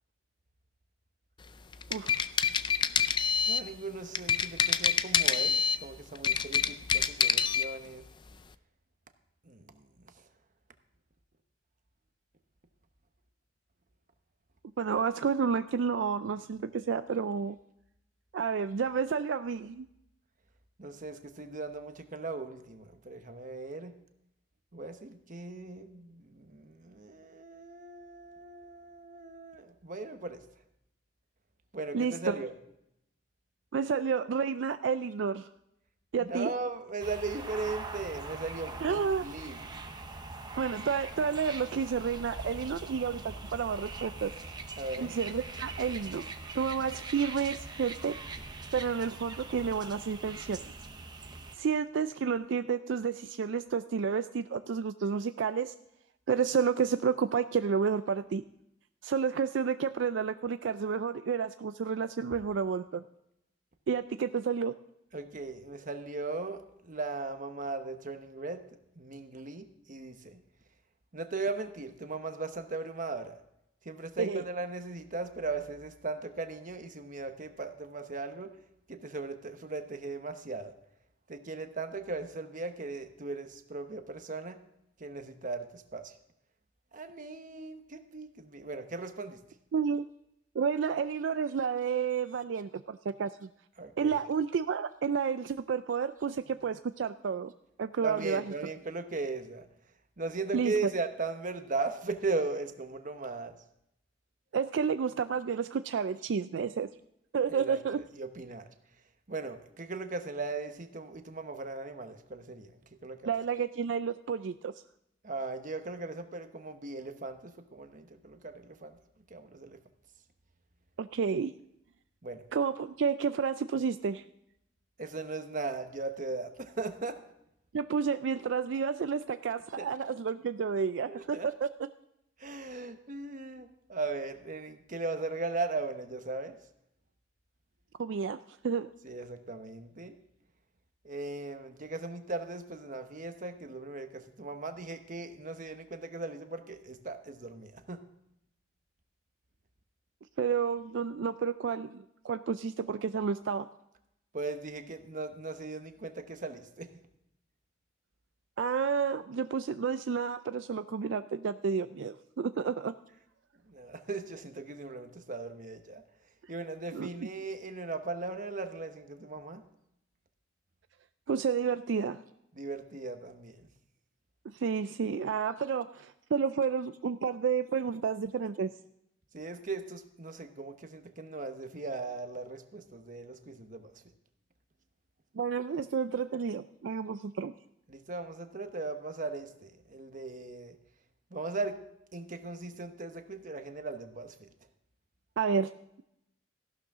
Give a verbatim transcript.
No, ninguno se tiene que ser como él, como que está muy estereotípica sus emociones. Bueno, vas con una que no, no siento que sea, pero a ver, ya me salió a mí. No sé, es que estoy dudando mucho con la última, pero déjame ver. Voy a decir que... Voy a irme por esta. Bueno, ¿qué te Listo, salió? me salió Reina Elinor. ¿Y a ti? No, me salió diferente. Me salió Big ¡Ah! Liv. Bueno, te voy a te voy a leer lo que dice Reina Elinor y ahorita comparamos respuestas. A ver. Dice Reina Elinor, tu mamá es firme y exigente, pero en el fondo tiene buenas intenciones. Sientes que no entiende tus decisiones, tu estilo de vestir o tus gustos musicales, pero es solo que se preocupa y quiere lo mejor para ti. Solo es cuestión de que aprendan a comunicarse mejor y verás cómo su relación mejora un montón. ¿Y a ti qué te salió? Ok, me salió la mamá de Turning Red, Ming Lee, y dice, no te voy a mentir, tu mamá es bastante abrumadora. Siempre está ahí cuando la necesitas, pero a veces es tanto cariño y su miedo a que pa- te pase algo que te sobreprotege demasiado. Te quiere tanto que a veces olvida que tú eres propia persona que necesita darte espacio. I mean, could be, could be. Bueno, ¿qué respondiste? Ujú. Reina Elinor es la de Valiente, por si acaso. Ok. En la última, en la del superpoder, puse que puede escuchar todo. El probable También, bajito. también coloqué esa. No siento que Listo. sea tan verdad, pero es como nomás Es que le gusta más bien escuchar el chisme, es eso. el aire y opinar. Bueno, ¿qué colocaste en la de si tu, y tu mamá fueran animales? ¿Cuál sería? ¿Qué La de colocaste? la gallina y los pollitos. Ah, yo iba a colocar eso, pero como vi elefantes, fue como no necesito colocar elefantes, porque amo los elefantes. Ok. Bueno, ¿Cómo, qué, qué frase pusiste? eso no es nada, yo a tu edad. Yo puse, mientras vivas en esta casa, harás lo que yo diga. A ver, eh, ¿qué le vas a regalar? Ah, bueno, ya sabes. Comida. Sí, exactamente. Eh, llegaste muy tarde después de una fiesta, que es lo primero que hace tu mamá. Dije que no se dio ni cuenta que saliste porque esta es dormida. Pero, no, no, pero ¿cuál, cuál pusiste? Porque esa no estaba. Pues dije que no, no se dio ni cuenta que saliste. Ah, yo puse, no dice nada, pero solo con mirarte ya te dio miedo. No, yo siento que simplemente está dormida ya. Y bueno, define en una palabra la relación con tu mamá. Puse divertida. Divertida también. Sí, sí. Ah, pero solo fueron un par de preguntas diferentes. Sí, es que estos, no sé, como que siento que no has de fiar las respuestas de los quizzes de BuzzFeed. Bueno, estuvo entretenido. Hagamos otro. Listo, vamos a tratar, te voy a pasar este, el de... Vamos a ver en qué consiste un test de cultura general de BuzzFeed. A ver,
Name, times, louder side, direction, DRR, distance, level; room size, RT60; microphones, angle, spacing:
sound 1, 1.7-3.7 4.1-5.8 6.1-7.7, left 6 dB, 25° left, 0.4 m, -26 dB
voice 1, 1.9-2.2 14.8-17.6 18.3-19.9 31.9-32.4 33.7-35.5 36.1-36.5 38.8-39.3 40.6-44.3 45.0-46.3 46.5-48.2 48.7-50.6 51.5-55.7 56.3-58.4 59.0-63.0 63.9-64.7 74.2-74.4 89.7-90.1 90.6-93.5 94.0-97.5 97.8-98.4 100.5-100.9 104.5-106.9 107.3-108.0 113.2-114.7 121.0-121.5 122.5-124.2 127.7-131.7 138.0-138.4 138.6-138.9 150.4-153.7 158.6-162.9 166.9-167.1 171.3-172.2 174.6-178.7 185.4-187.5 195.4-195.7, right 6 dB, 80° right, 11 dB, 0.4 m, -30 dB
voice 2, 3.1-8.0 9.4-9.8 20.8-23.9 24.7-30.4 31.7-32.5 36.2-39.6 44.8-45.2 65.1-68.6 69.0-70.4 71.1-73.4 73.8-78.5 78.9-80.7 81.3-84.6 85.0-86.1 86.9-89.4 93.8-94.2 98.0-99.7 100.2-103.5 107.5-108.7 109.3-113.2 115.2-119.0 119.3-119.8 122.2-122.4 125.0-127.2 129.8-129.9 131.1-131.5 132.4-136.6 139.0-140.2 141.0-148.0 154.3-156.9 163.7-166.0 166.5-169.6 172.5-173.6 179.3-183.9 187.9-190.7 191.3-191.8 192.1-194.5, right 3 dB, 45° right, 8 dB, 1.1 m, -38 dB
Birds and Insects near Dam - Cathedral Ranges, 37.0-51.5, right 3 dB, 25° right, 0.9 m, -42 dB
14.5 x 11.5 x 3.7 m, 0.79 s
head